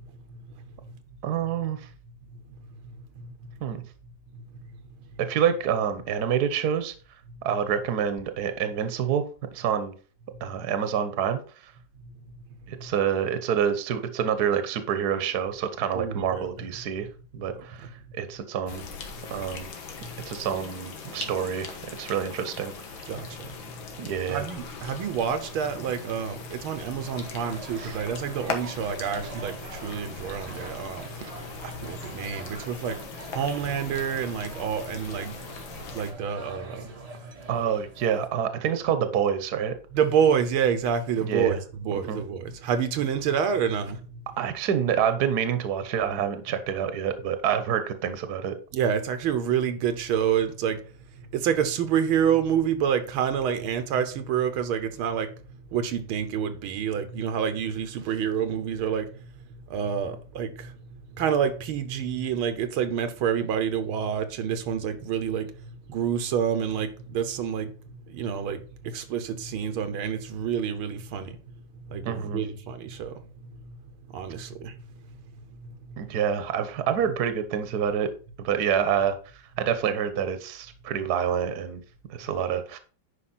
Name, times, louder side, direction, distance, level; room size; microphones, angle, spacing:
voice 1, 1.2-1.9 3.6-3.8 5.2-6.9 7.4-9.2 9.5-9.9 10.4-11.7 12.7-17.1 17.3-18.8 19.3-19.7 20.2-22.7 24.0-24.4 27.8-28.0 37.5-39.8 41.2-41.6 41.9-42.2 44.4-48.6 72.0-72.4 76.0-78.1 78.4-81.8 82.1-82.8, right 8 dB, 55° right, 1.4 m, -27 dB
voice 2, 16.0-16.5 17.6-17.9 23.1-23.5 24.3-31.3 31.6-33.0 33.3-35.4 35.9-36.9 39.9-44.0 48.7-50.8 51.3-55.3 55.7-59.1 59.7-60.7 61.2-65.5 65.9-67.7 68.1-71.4 71.9-73.2 74.1-74.7, right 8 dB, 85° right, 1.8 m, -28 dB
sound 1, 18.7-36.1, left 5 dB, 75° left, 2.1 m, -40 dB
sound 2, 27.0-38.3, right 2 dB, 25° right, 0.8 m, -45 dB
10.0 x 5.2 x 4.3 m
omnidirectional pair, 2.2 m